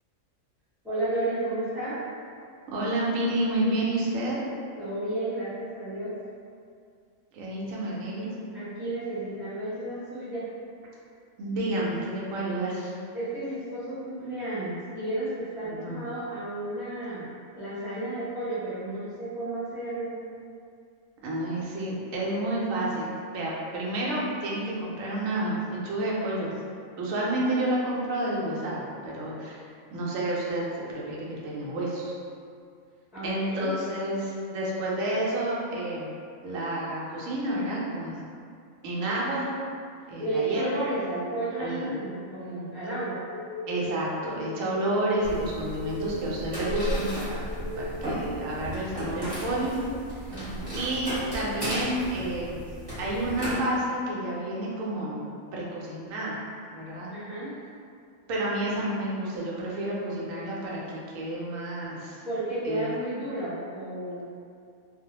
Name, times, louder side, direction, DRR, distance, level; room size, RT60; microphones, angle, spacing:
voice 1, 0.8-2.0 4.8-6.1 8.5-10.5 13.1-17.3 17.5-20.1 27.4-27.7 33.1-33.8 40.2-43.2 50.3-50.8 57.1-57.5 62.2-64.2, right 1 dB, ahead, -15 dB, 0.3 m, -32 dB
voice 2, 2.7-4.4 7.3-8.3 11.4-13.0 15.6-16.0 21.2-26.5 27.0-29.6 29.9-32.1 33.2-36.1 36.4-38.1 38.8-39.5 40.1-40.8 41.6-41.9 43.7-47.4 47.8-49.7 50.7-52.7 53.0-56.4 56.7-57.1 58.3-62.2 62.6-62.9, right 1 dB, 75° right, -5 dB, 0.9 m, -30 dB
sound 1, 43.3-48.1, left 1 dB, 60° left, 0.7 m, -37 dB
sound 2, 45.2-53.6, equal, 25° right, 1.0 m, -35 dB
2.3 x 2.0 x 2.8 m, 2.3 s
omnidirectional pair, 1.4 m